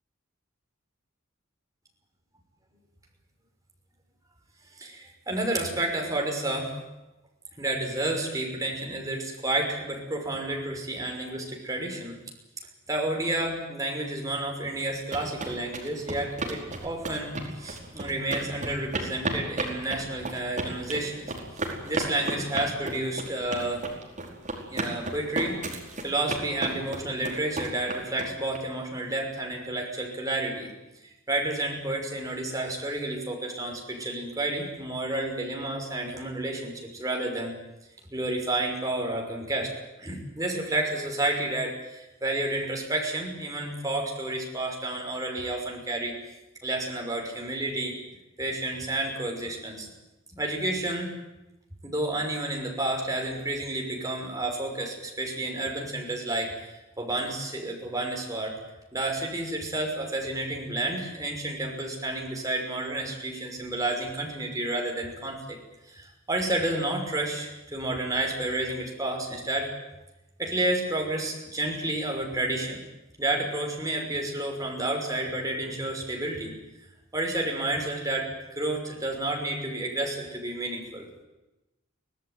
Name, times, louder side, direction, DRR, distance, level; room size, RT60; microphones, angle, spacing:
voice 1, 4.8-6.7 7.6-12.2 12.9-21.3 21.8-23.8 24.7-25.6 26.0-30.7 31.0-37.6 38.1-39.7 40.0-46.1 46.6-47.9 48.4-49.9 50.3-51.1 51.8-58.5 58.9-65.6 65.9-69.7 70.4-72.8 73.2-76.5 77.1-81.1, right 2 dB, 15° right, 1 dB, 6.0 m, -30 dB
sound 1, 14.8-28.6, right 2 dB, 35° right, 4.9 m, -33 dB
25.0 x 18.0 x 9.7 m, 0.99 s
head